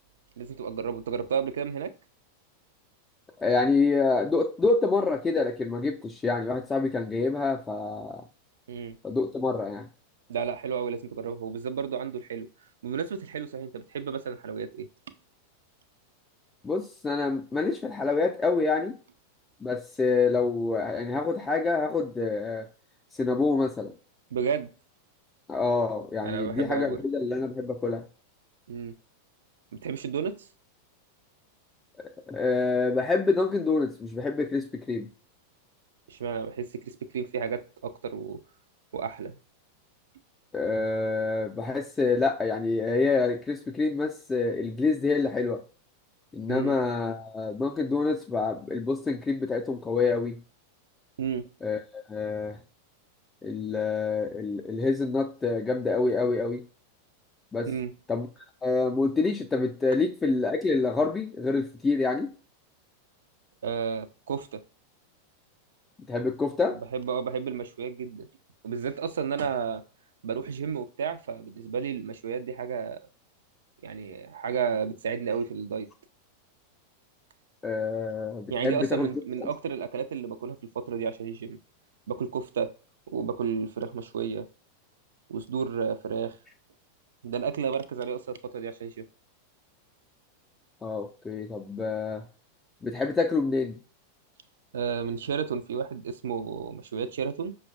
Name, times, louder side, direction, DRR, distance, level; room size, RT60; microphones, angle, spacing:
voice 1, 0.4-1.9 8.7-9.0 10.3-12.5 12.8-14.9 24.3-24.7 26.2-27.0 28.7-28.9 29.7-30.3 36.1-38.4 38.9-39.4 46.5-46.8 51.2-51.5 57.7-57.9 63.6-64.6 66.9-68.3 68.6-69.8 70.2-73.0 73.8-75.9 78.5-81.6 82.1-82.7 83.1-84.5 85.3-86.4 87.2-89.0 94.7-97.6, right 6 dB, 65° right, 12 dB, 0.4 m, -32 dB
voice 2, 3.4-8.2 9.0-9.9 16.6-19.0 19.6-22.7 23.2-23.9 25.5-28.0 32.0-35.1 40.5-45.6 46.3-50.4 51.6-52.6 53.4-56.6 57.5-57.7 58.1-58.3 58.6-62.3 66.1-66.8 77.6-79.1 79.4-79.5 90.8-92.2 92.8-93.8, left 3 dB, 15° left, 3 dB, 0.3 m, -27 dB
5.6 x 2.1 x 2.3 m, 0.36 s
figure-of-eight pair, 90°, 0 cm